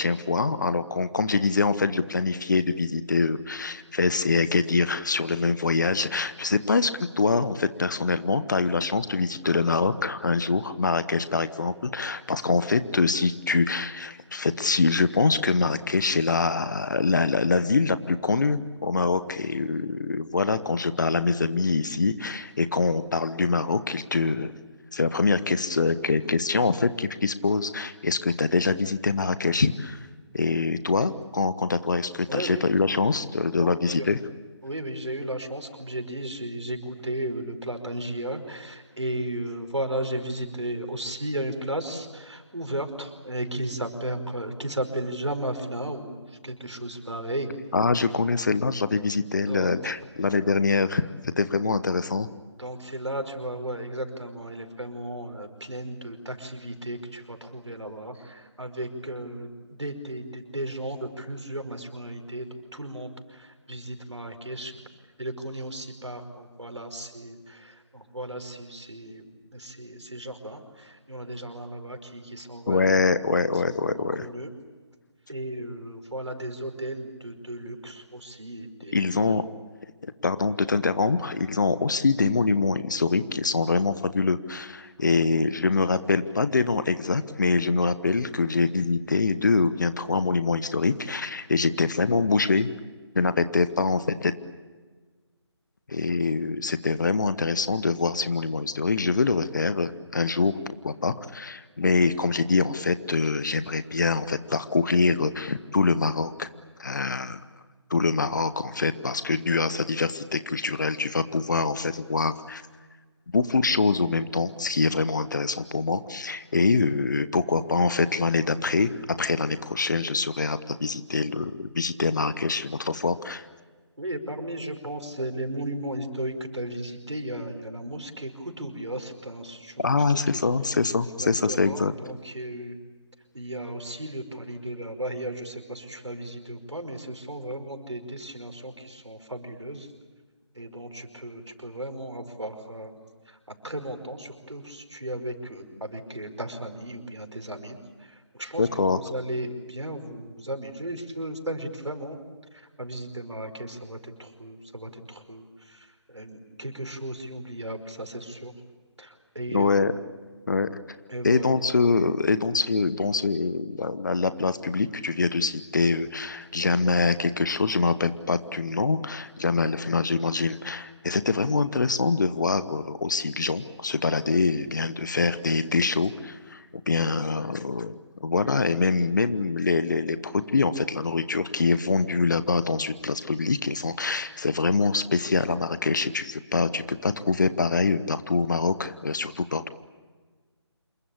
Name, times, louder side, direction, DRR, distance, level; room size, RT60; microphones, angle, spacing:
voice 1, 0.0-24.5 24.9-30.1 30.3-34.2 47.7-52.3 72.7-74.3 78.9-79.4 80.0-92.7 93.1-94.3 95.9-106.5 106.8-107.4 107.9-112.6 113.3-118.9 119.2-123.5 129.8-131.9 148.6-149.0 159.5-159.9 160.5-160.7 161.2-189.7, left 4 dB, 40° left, 13 dB, 1.1 m, -24 dB
voice 2, 32.3-32.7 33.6-34.1 34.6-47.5 49.5-49.7 52.6-64.8 65.2-72.9 73.6-74.5 75.3-79.0 85.1-85.3 124.0-130.0 130.3-130.4 131.0-132.8 133.3-139.9 140.5-142.9 143.3-143.4 143.6-152.2 152.5-158.5 159.0-159.9 161.1-161.4, right 1 dB, 75° right, 6 dB, 5.2 m, -35 dB
27.5 x 23.0 x 8.7 m, 1.4 s
figure-of-eight pair, 155°, 15 cm